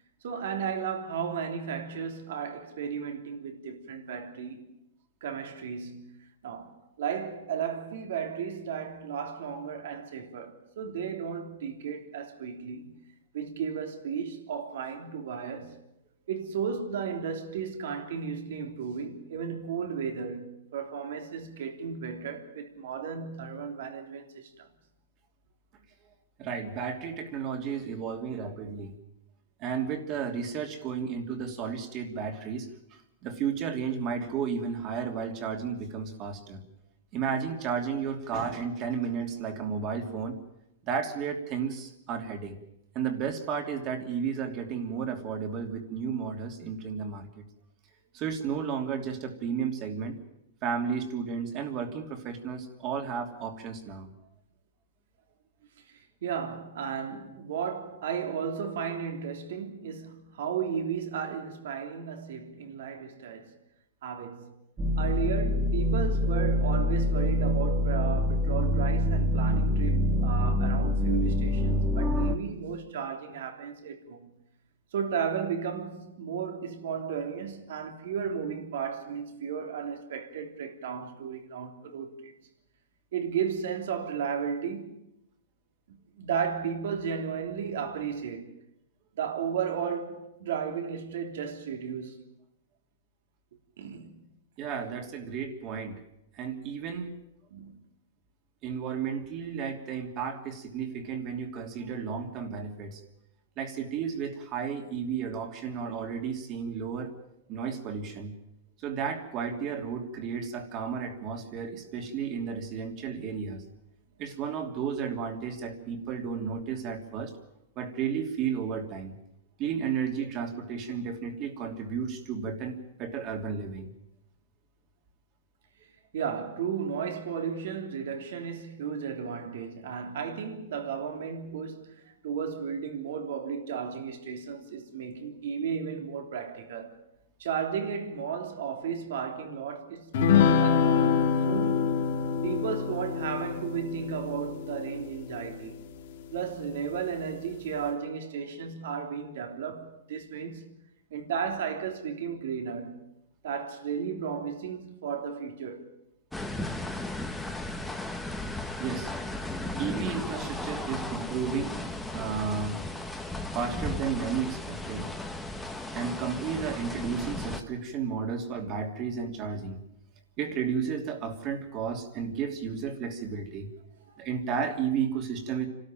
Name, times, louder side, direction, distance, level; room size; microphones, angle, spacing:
voice 1, 0.2-4.7 5.2-6.1 6.4-13.0 13.3-15.8 16.3-24.7 56.2-63.5 64.0-64.5 65.0-74.3 74.9-82.3 83.1-85.0 85.9-88.5 89.1-92.2 93.8-94.4 97.5-97.8 126.1-137.0 137.4-141.9 142.4-145.8 146.3-153.0 153.4-155.9 174.1-174.2, right 7 dB, 70° right, 3.4 m, -34 dB
voice 2, 26.4-28.9 29.6-36.6 37.1-40.4 40.8-42.6 42.9-47.4 48.1-50.2 50.6-54.1 94.6-96.0 96.3-97.2 98.6-103.0 103.6-107.1 107.5-108.3 108.8-113.6 114.2-117.3 117.7-119.1 119.6-123.9 158.8-159.1 159.8-161.8 162.1-162.8 163.5-165.1 165.9-169.8 170.4-173.7 174.2-175.7, right 6 dB, 35° right, 3.0 m, -33 dB
sound 1, 64.8-72.4, left 1 dB, 15° right, 1.9 m, -25 dB
sound 2, 140.1-145.8, left 7 dB, 65° left, 2.1 m, -26 dB
B rain & thunder lightning close & cars sirens loop, 156.3-167.6, left 1 dB, 5° left, 1.5 m, -36 dB
27.0 x 13.0 x 9.1 m
hypercardioid pair, 145°, 0 cm